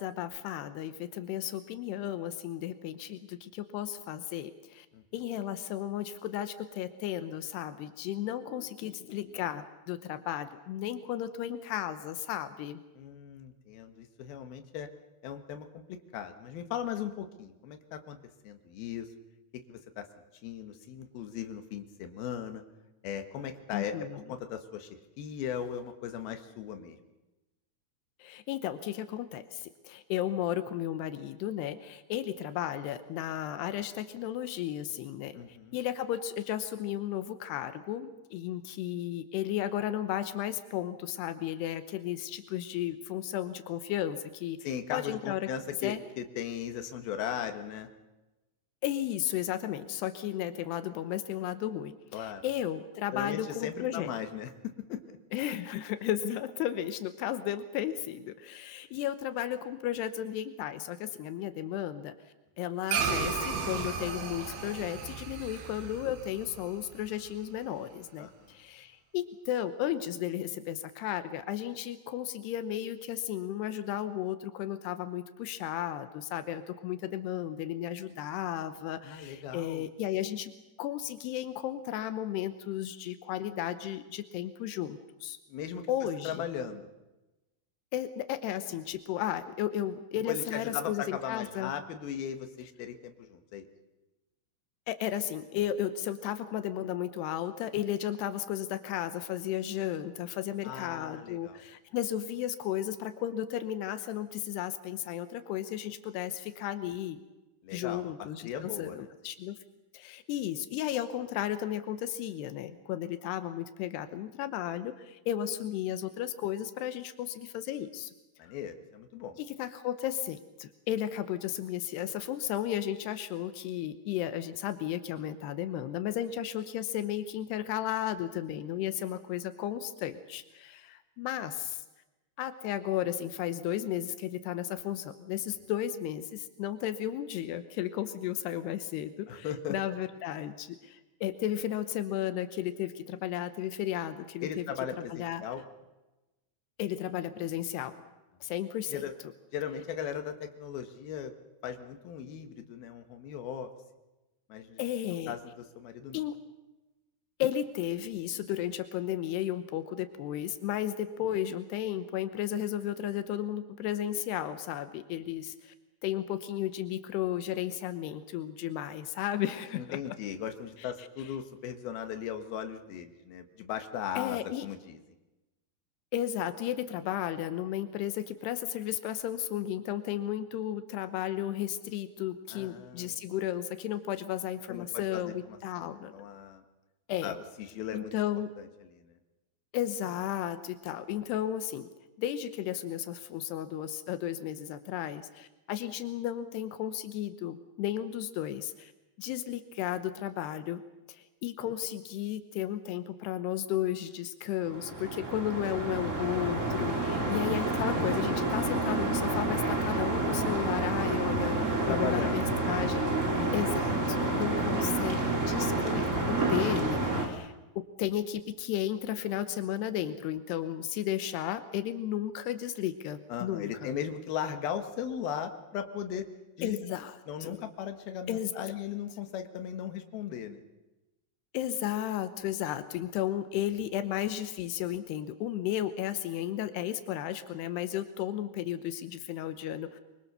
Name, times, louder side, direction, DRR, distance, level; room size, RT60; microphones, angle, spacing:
voice 1, 0.0-4.9 5.1-12.8 23.7-24.2 28.2-44.6 44.9-45.5 45.8-46.0 48.8-54.1 55.3-62.1 62.6-80.5 80.8-85.4 85.9-86.5 87.9-91.7 94.9-107.2 107.7-109.6 109.9-118.1 119.4-131.8 132.4-144.7 145.0-145.4 146.8-148.0 148.4-149.3 154.8-155.4 156.1-156.3 157.4-165.7 166.0-170.0 174.2-174.7 176.1-186.1 187.1-187.4 187.9-188.5 189.7-191.9 192.2-198.9 199.2-200.8 201.1-213.1 213.5-224.0 226.6-227.1 227.4-227.5 228.3-228.5 231.5-240.0, left 12 dB, 90° left, 10 dB, 3.1 m, -34 dB
voice 2, 13.0-14.9 15.2-18.2 18.4-19.1 19.7-20.1 20.4-22.6 23.0-24.9 25.2-27.0 35.3-35.8 44.6-47.9 52.1-52.4 53.1-55.2 68.2-68.5 79.0-79.8 85.5-86.9 90.3-93.7 100.6-101.6 107.6-108.1 108.4-109.1 118.4-119.4 135.5-135.6 139.3-139.8 144.4-145.6 148.9-149.1 149.5-151.3 151.6-153.7 154.5-154.8 155.3-156.2 169.7-175.0 182.5-183.2 184.7-186.6 187.2-188.1 188.6-189.2 211.9-212.5 223.3-226.3 226.6-226.8 227.3-230.6, left 9 dB, 70° left, 7 dB, 3.2 m, -38 dB
sound 1, 62.9-67.5, right 5 dB, 70° right, 3.8 m, -34 dB
sound 2, 204.6-217.3, right 2 dB, 20° right, 2.8 m, -29 dB
24.5 x 23.0 x 6.8 m, 1.0 s
omnidirectional pair, 4.6 m